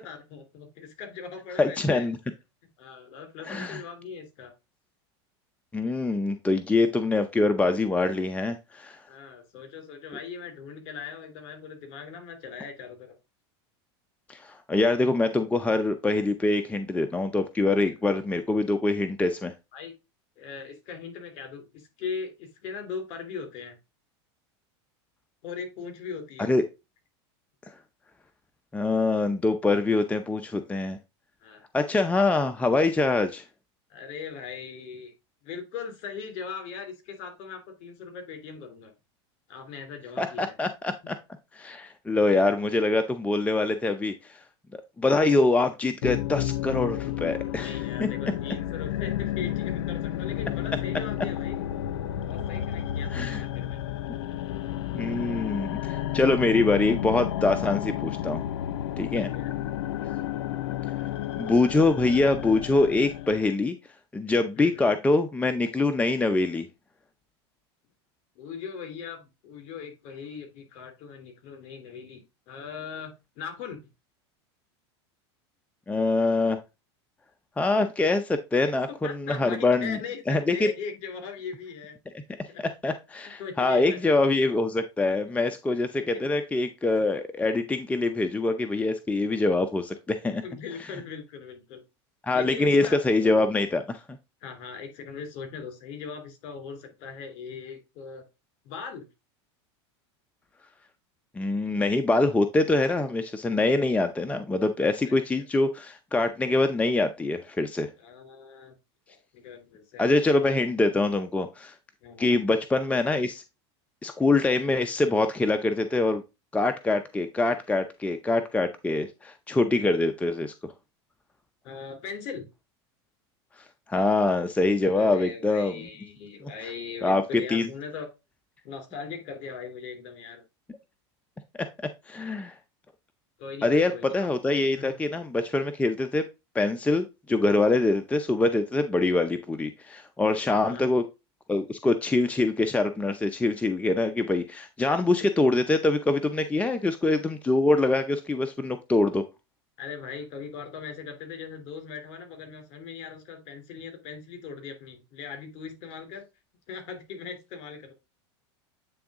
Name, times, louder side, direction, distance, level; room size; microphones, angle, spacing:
voice 1, 0.0-2.1 2.8-4.5 9.1-13.2 19.7-19.9 20.4-23.7 25.4-26.5 31.4-31.6 33.9-35.1 35.4-38.9 39.5-40.5 41.0-41.1 47.6-51.6 52.2-53.8 59.1-59.5 64.6-65.0 68.3-73.8 78.9-82.0 82.3-82.6 83.4-84.1 85.2-85.4 85.9-86.4 90.4-91.8 92.3-93.4 94.4-98.2 98.6-99.0 105.1-105.2 108.0-108.7 109.1-110.4 112.0-112.4 121.6-122.4 124.9-128.1 128.6-130.4 133.4-134.3 134.8-134.9 140.5-140.8 149.8-156.2 156.7-157.9, left 6 dB, 55° left, 3.2 m, -39 dB
voice 2, 1.6-2.2 3.5-3.8 5.7-9.0 14.3-19.5 26.5-26.6 28.7-31.0 31.7-33.4 40.2-41.1 41.6-44.4 44.7-48.1 53.1-53.4 54.9-58.4 59.0-59.3 61.4-63.8 64.1-66.7 75.9-76.6 77.6-80.0 80.3-80.7 82.8-90.4 92.2-94.0 101.4-107.9 110.0-111.7 112.2-113.4 114.0-116.2 116.5-120.5 123.9-125.7 127.0-127.7 132.1-132.6 133.6-136.2 136.5-141.0 141.5-149.2, left 2 dB, 10° left, 0.6 m, -24 dB
sound 1, 46.0-63.5, left 12 dB, 80° left, 0.6 m, -31 dB
8.6 x 3.5 x 3.7 m
hypercardioid pair, 110°, 14 cm